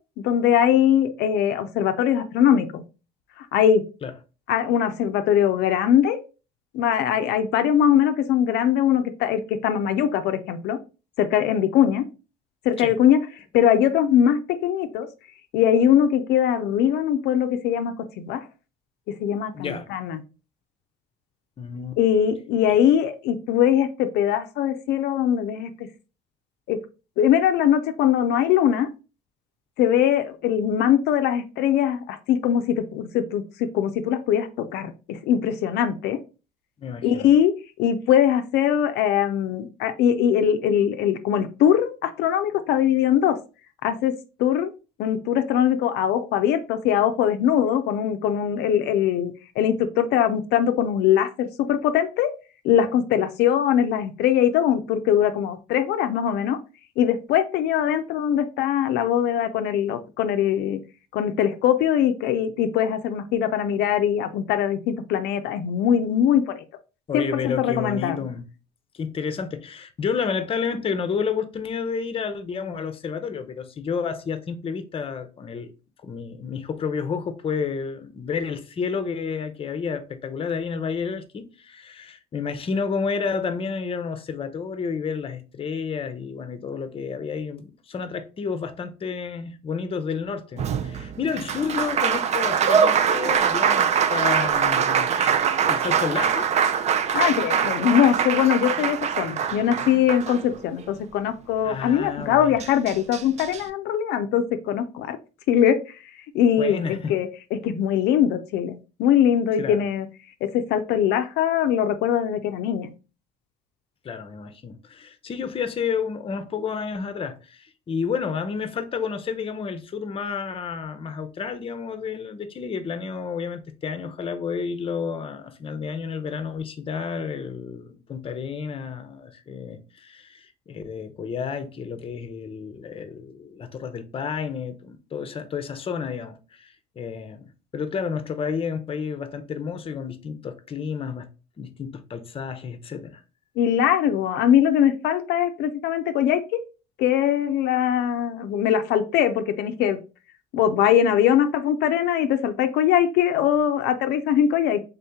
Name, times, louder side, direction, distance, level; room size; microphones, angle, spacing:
voice 1, 0.2-2.8 3.4-3.8 4.5-6.2 6.7-10.8 11.2-12.1 12.6-13.2 13.5-15.1 15.5-18.4 19.2-20.2 22.0-25.9 26.7-26.8 27.2-28.9 29.8-36.2 37.0-37.5 37.8-43.4 43.8-44.1 44.4-44.7 45.0-52.3 52.6-56.6 57.0-60.8 61.1-66.6 67.1-68.3 97.1-105.2 105.5-106.0 106.3-110.1 110.4-112.9 143.6-146.6 147.0-150.0 150.5-154.8, left 9 dB, 80° left, 0.4 m, -21 dB
voice 2, 19.5-19.9 21.6-22.0 36.8-37.3 67.1-68.4 68.9-75.7 76.0-96.5 101.6-102.6 106.6-107.2 109.6-109.8 114.0-141.3 141.6-143.2, left 6 dB, 35° left, 0.6 m, -30 dB
Applause, 90.6-100.8 102.2-102.3 102.6-103.6, right 7 dB, 40° right, 0.4 m, -23 dB
3.7 x 2.8 x 3.5 m
cardioid pair, 110°, 17 cm